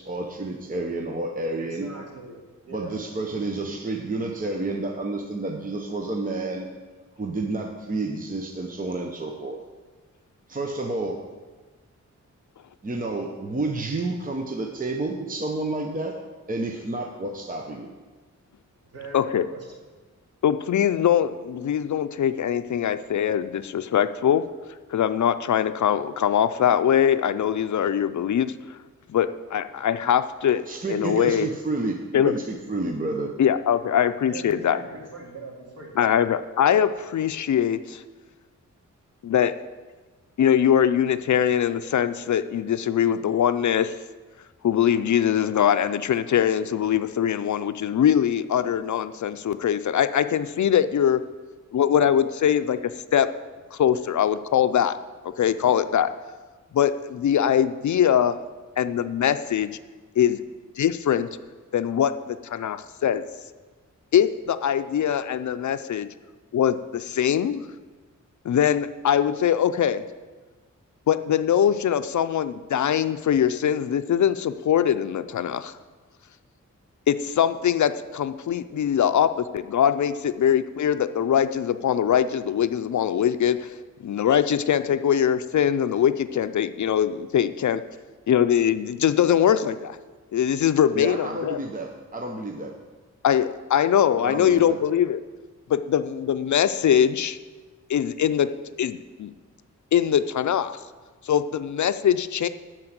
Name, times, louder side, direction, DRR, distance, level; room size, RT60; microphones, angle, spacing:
voice 1, 0.0-1.9 2.7-6.7 7.2-9.6 10.5-11.2 12.8-16.2 16.5-17.9 30.7-33.3 90.9-92.7 94.2-94.8, right 2 dB, 25° right, 2 dB, 0.7 m, -30 dB
voice 2, 1.6-2.9 3.2-3.5 18.9-19.9 34.2-36.2 55.6-55.7, right 3 dB, 55° right, -1 dB, 2.5 m, -41 dB
voice 3, 19.1-19.4 20.4-24.5 24.9-28.8 29.1-31.5 32.1-32.3 33.4-34.8 36.0-38.0 39.2-39.5 40.4-44.0 44.6-51.2 51.7-52.8 53.1-53.3 53.7-55.0 55.4-56.1 56.7-58.3 58.8-59.7 60.2-60.4 60.8-61.3 61.7-63.2 64.1-66.1 66.5-67.6 68.4-70.0 71.1-75.7 77.1-83.7 84.0-87.8 88.3-90.0 90.3-91.6 93.2-95.2 95.7-97.4 97.9-98.5 98.8-99.3 99.9-100.8 101.2-102.5, left 9 dB, 70° left, 12 dB, 0.5 m, -22 dB
12.0 x 4.6 x 7.9 m, 1.3 s
wide cardioid pair, 155°, 30 cm